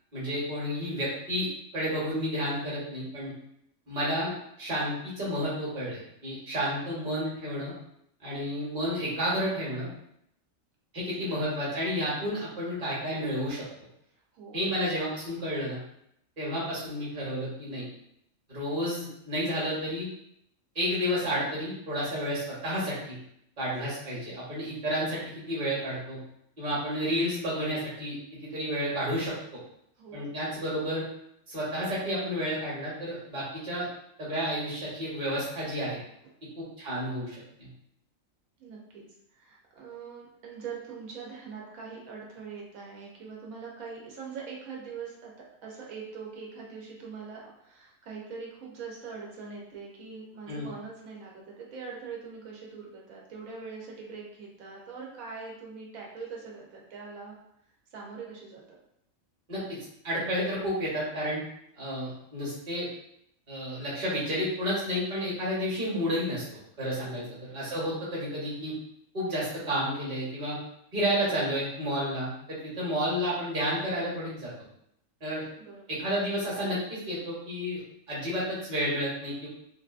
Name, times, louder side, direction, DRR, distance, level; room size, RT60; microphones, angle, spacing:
voice 1, 0.1-1.5 1.7-3.3 3.9-7.7 8.2-9.9 10.9-13.7 14.5-15.8 16.4-17.8 18.5-20.1 20.7-23.2 23.6-25.2 25.5-26.2 26.6-29.3 30.1-31.0 31.5-33.9 34.2-36.0 36.6-37.7 50.5-50.7 59.5-59.8 60.0-61.4 61.8-62.9 63.5-66.4 66.8-68.7 69.1-70.6 70.9-74.5 75.2-75.4 75.9-77.8 78.1-79.5, equal, 35° right, -7 dB, 1.0 m, -31 dB
voice 2, 30.0-30.3 38.6-39.0 39.3-45.3 45.6-57.3 57.9-58.6 67.0-67.3 75.6-75.9, right 5 dB, 85° right, -2 dB, 1.1 m, -42 dB
2.6 x 2.6 x 2.3 m, 0.76 s
omnidirectional pair, 1.4 m